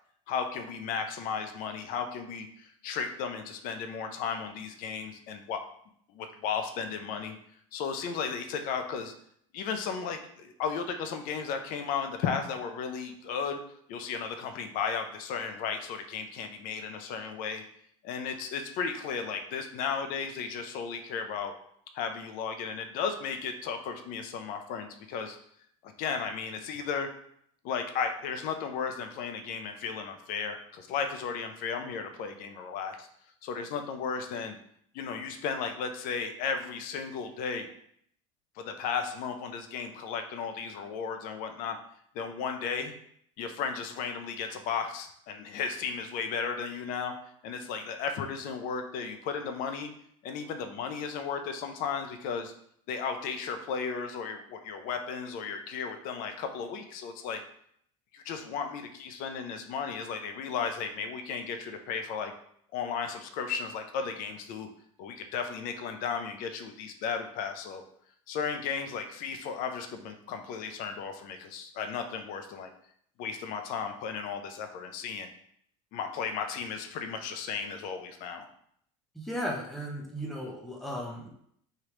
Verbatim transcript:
How can we maximize money? How can we trick them into spending more time on these games and what with while spending money? So it seems like they took out because even some like oh, you'll think of some games that came out in the past that were really good. You'll see another company buy out the certain rights so the game can't be made in a certain way. And it's it's pretty clear like this nowadays they just solely care about having you log in, and it does make it tougher for me and some of my friends because again, I mean, it's either like I there's nothing worse than playing a game and feeling unfair because life is already unfair. I'm here to play a game and relax. So there's nothing worse than, you know, you spend like let's say every single day for the past month on this game collecting all these rewards and whatnot. Then one day your friend just randomly gets a box and his team is way better than you now. And it's like the effort isn't worth it. You put in the money and even the money isn't worth it sometimes because they outdate your players or your, or your weapons or your gear within like a couple of weeks. So it's like, you just want me to keep spending this money. It's like they realize, hey, maybe we can't get you to pay for like online subscriptions like other games do, but we could definitely nickel and dime you and get you with these battle pass. So certain games like FIFA, I've just been completely turned off from it because I had nothing worse than like wasting my time putting in all this effort and seeing my play, my team is pretty much the same as always now. Yeah, and you know, um,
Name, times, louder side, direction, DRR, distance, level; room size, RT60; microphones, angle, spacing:
voice 1, 0.3-5.6 6.1-7.4 7.7-9.1 9.5-13.6 13.9-17.6 18.0-21.5 21.9-25.4 25.8-27.1 27.6-33.1 33.4-34.6 34.9-37.7 38.6-41.8 42.1-42.9 43.4-47.1 47.4-49.9 50.2-52.5 52.9-57.4 58.1-62.3 62.7-64.7 65.0-67.8 68.3-72.7 73.2-75.3 75.9-78.5, left 6 dB, 60° left, 6 dB, 0.5 m, -34 dB
voice 2, 79.1-81.3, equal, ahead, -2 dB, 0.6 m, -35 dB
3.2 x 2.3 x 3.0 m, 0.67 s
supercardioid pair, 90°, 17 cm